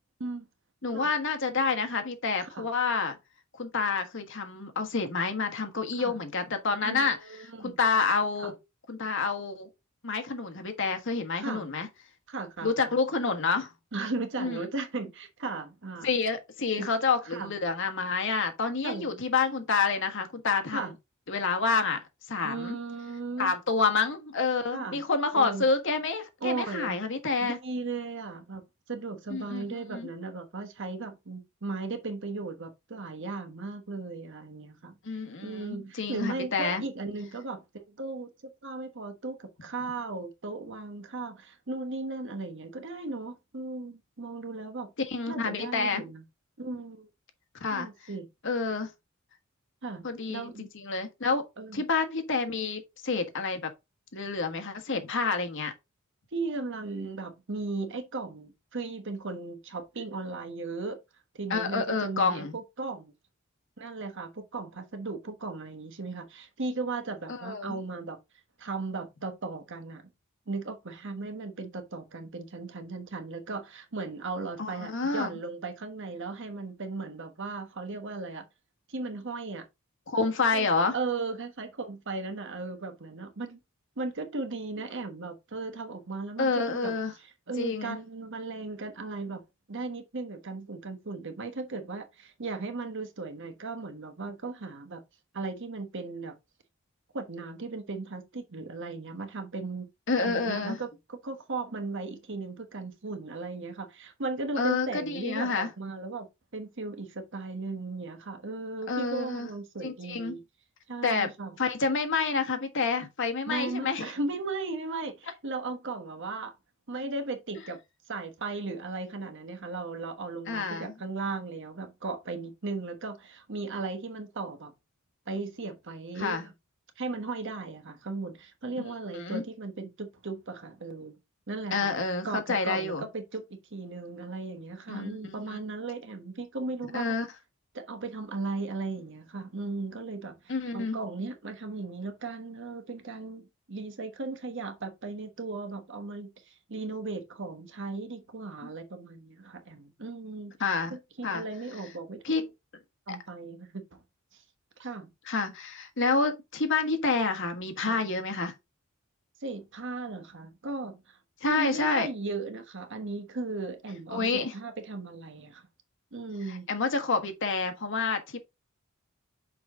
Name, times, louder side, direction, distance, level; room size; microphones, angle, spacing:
voice 1, 0.8-3.2 3.6-7.2 7.6-8.5 8.9-9.7 10.0-11.9 12.6-13.7 14.4-14.6 16.0-20.9 21.3-22.0 22.3-22.8 23.4-27.6 29.3-29.6 29.9-30.1 35.0-36.8 45.0-46.0 47.6-47.9 48.4-48.9 50.0-51.4 51.7-53.7 54.1-55.7 61.5-62.6 67.4-67.7 74.6-75.4 80.1-80.9 86.4-87.1 87.6-88.0 100.1-100.8 104.6-105.7 108.9-109.5 109.8-110.3 111.0-111.3 111.6-114.1 120.5-120.9 126.2-126.4 129.1-129.4 131.7-133.0 134.9-135.6 136.9-137.3 140.5-141.0 148.6-148.7 150.6-151.0 151.2-151.4 152.2-152.4 153.1-153.2 155.3-158.5 161.4-162.1 164.1-164.5 166.7-168.4, left 4 dB, 60° left, 1.3 m, -28 dB
voice 2, 6.8-7.8 8.4-8.5 11.4-11.6 12.3-12.7 13.9-16.1 16.8-16.9 17.2-17.5 18.8-19.2 20.7-20.9 22.4-23.5 24.7-25.0 25.3-25.7 26.4-27.0 27.4-28.6 28.9-34.9 35.4-44.9 45.3-46.2 46.6-47.1 47.7-48.3 49.8-50.0 50.3-50.7 51.6-51.8 56.3-61.0 61.3-63.1 63.8-68.2 68.6-70.0 70.5-78.4 78.9-79.6 80.5-80.7 80.9-83.6 84.0-89.4 89.7-95.0 95.3-96.3 97.1-99.9 100.2-106.3 106.5-110.4 110.9-111.5 113.4-116.5 116.9-117.8 118.1-124.7 125.3-126.5 127.0-131.1 131.5-131.9 132.2-133.4 133.7-137.0 137.7-150.5 150.9-152.2 153.1-154.0 154.3-154.4 154.8-155.1 157.8-158.0 159.4-161.2 161.4-165.7 166.1-166.7, right 3 dB, 60° right, 1.2 m, -36 dB
6.0 x 4.9 x 3.6 m
head